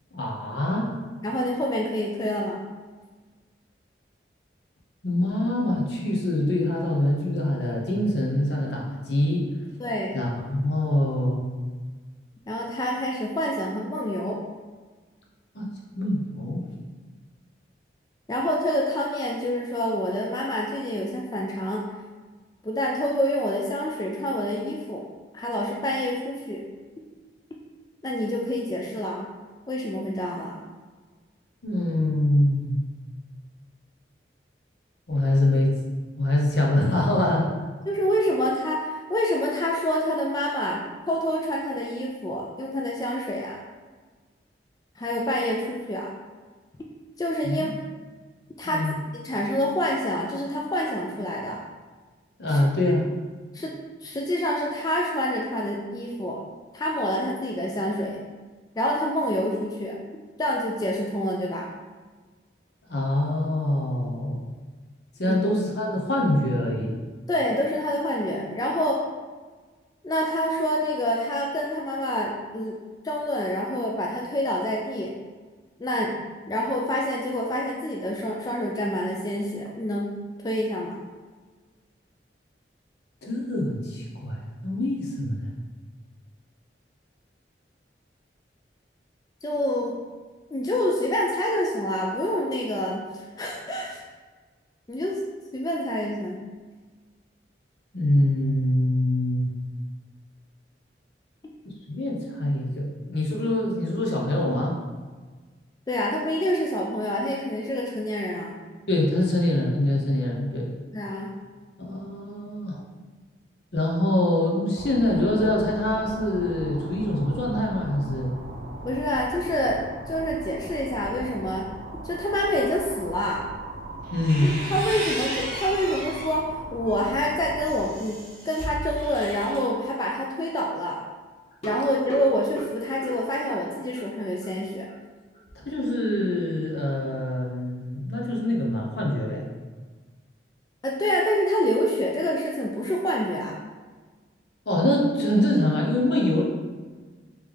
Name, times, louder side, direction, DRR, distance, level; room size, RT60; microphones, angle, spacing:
voice 1, 0.1-0.9 5.0-9.5 10.1-11.4 15.5-15.7 15.9-16.7 31.6-32.8 35.1-35.8 36.2-37.5 47.4-47.7 48.6-49.0 52.4-53.1 62.9-64.4 65.2-67.0 83.2-85.5 97.9-99.5 101.9-104.7 108.9-110.7 111.8-112.8 113.7-118.3 124.1-124.5 135.6-139.5 144.7-146.4, left 1 dB, 70° left, -2 dB, 0.8 m, -24 dB
voice 2, 1.2-2.6 9.8-10.3 12.5-14.4 18.3-21.9 22.6-25.1 25.3-26.6 28.0-29.3 29.7-30.6 37.9-43.6 45.0-46.1 47.2-47.7 48.6-48.8 49.1-51.6 52.5-52.6 53.5-53.7 54.0-56.4 56.7-58.2 58.8-60.0 60.4-61.7 65.3-65.4 67.3-69.0 70.0-72.8 73.0-75.1 75.8-76.1 76.5-80.1 80.4-81.0 89.4-89.9 90.5-94.0 94.9-95.2 95.5-96.4 105.9-108.6 110.9-111.3 118.8-121.7 122.0-123.4 124.4-131.0 131.6-134.9 140.8-143.6, equal, 20° left, -2 dB, 0.3 m, -27 dB
sound 1, 114.7-127.9, right 1 dB, 75° right, 0.5 m, -39 dB
sound 2, 124.0-126.4 126.8-129.7, right 1 dB, 50° right, 1.3 m, -35 dB
sound 3, 131.5-134.1 134.4-134.5 134.9-135.0 135.4-135.5, right 1 dB, 35° left, 0.7 m, -36 dB
3.5 x 3.1 x 3.4 m, 1.4 s
head